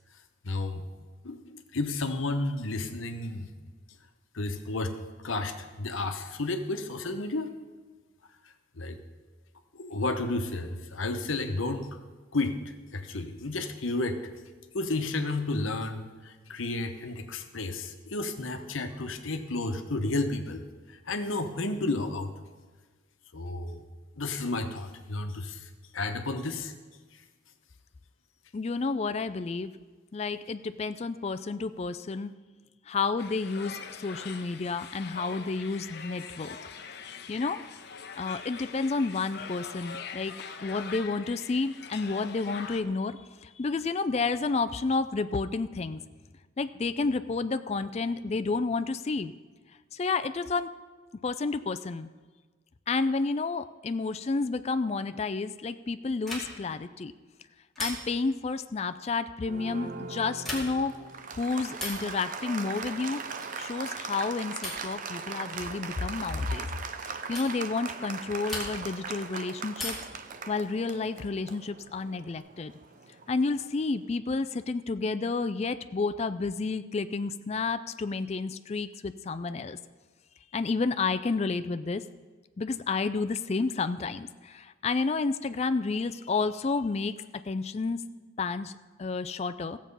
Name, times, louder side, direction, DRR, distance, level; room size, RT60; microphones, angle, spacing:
voice 1, 0.4-0.8 1.2-3.5 4.3-5.0 5.2-7.5 8.7-9.0 9.7-11.9 12.3-14.2 14.7-20.6 20.9-22.3 23.3-23.8 24.2-26.7, left 2 dB, 80° left, 7 dB, 1.0 m, -32 dB
voice 2, 28.5-29.7 30.1-32.3 32.9-36.6 37.3-37.6 38.1-40.3 40.6-46.0 46.6-49.3 49.9-50.7 51.2-52.1 52.9-57.1 57.8-61.0 61.3-63.2 63.6-66.7 67.0-70.0 70.5-72.7 73.3-79.8 80.5-82.0 82.6-87.2 87.5-88.0 88.4-88.7 89.0-89.8, left 4 dB, 30° left, 11 dB, 0.4 m, -30 dB
sound 1, 33.2-42.8, left 6 dB, 55° left, 0.7 m, -43 dB
sound 2, 56.2-56.8 57.8-58.4 60.3-60.9 61.7-62.1 63.4-63.7 64.6-65.0 66.3-66.5 67.3-67.6 68.5-69.0 69.8-70.2 71.7-72.4, left 1 dB, ahead, 2.3 m, -38 dB
Applause, 59.4-73.8, right 5 dB, 40° right, 0.6 m, -40 dB
15.0 x 7.4 x 5.4 m, 1.4 s
head